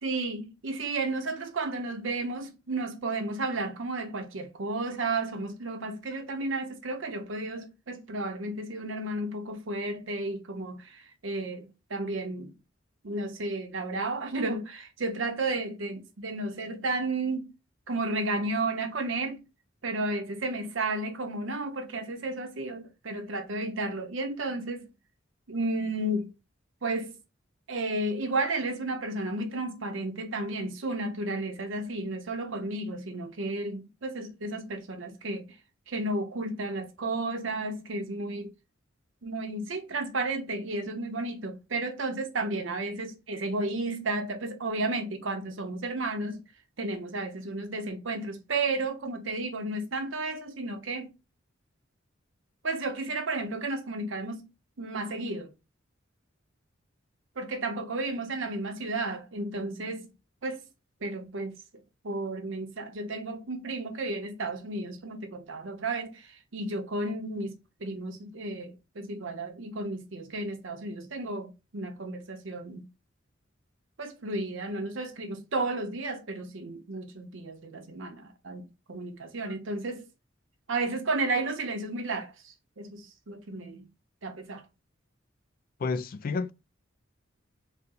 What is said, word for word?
Sí, y si bien nosotros cuando nos vemos nos podemos hablar como de cualquier cosa, somos, lo que pasa es que yo también a veces creo que yo he podido, pues probablemente he sido una hermana un poco fuerte y como eh, también, no sé, la brava, pero yo trato de, de, de no ser tan como regañona con él, pero a veces se me sale como, no, ¿por qué haces eso así? O- Pero trato de evitarlo. Y entonces... Mm, pues eh, igual él es una persona muy transparente también, su naturaleza es así, no es solo conmigo, sino que él pues es de esas personas que, que no ocultan las cosas, que es muy, muy, sí, transparente y eso es muy bonito, pero entonces también a veces es egoísta, ta- pues obviamente cuando somos hermanos tenemos a veces unos desencuentros, pero como te digo, no es tanto eso, sino que pues yo quisiera, por ejemplo, que nos comunicáramos más seguido porque tampoco vivimos en la misma ciudad, entonces, pues, pero pues por mensaje, yo tengo un primo que vive en Estados Unidos, como te contaba la otra vez, y yo con mis primos, eh, pues igual, a- y con mis tíos que viven en Estados Unidos, tengo una conversación, pues, fluida, no nos escribimos todos los días, pero sí muchos días de la semana hay comunicación, entonces, a veces con él hay unos silencios muy largos, eso es lo que me da pesar. Pues fíjate.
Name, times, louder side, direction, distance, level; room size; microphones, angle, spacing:
voice 1, 0.0-12.5 13.0-17.5 17.9-19.4 19.8-24.9 25.5-26.3 26.8-27.2 27.7-35.5 35.9-38.5 39.2-46.4 46.8-51.1 52.6-54.5 54.8-55.5 57.4-60.1 60.4-60.6 61.0-61.6 62.0-72.9 74.0-80.1 80.7-83.9 84.2-84.6, right 2 dB, 70° right, 0.8 m, -33 dB
voice 2, 85.8-86.5, left 4 dB, 50° left, 0.4 m, -30 dB
4.1 x 2.2 x 3.8 m
head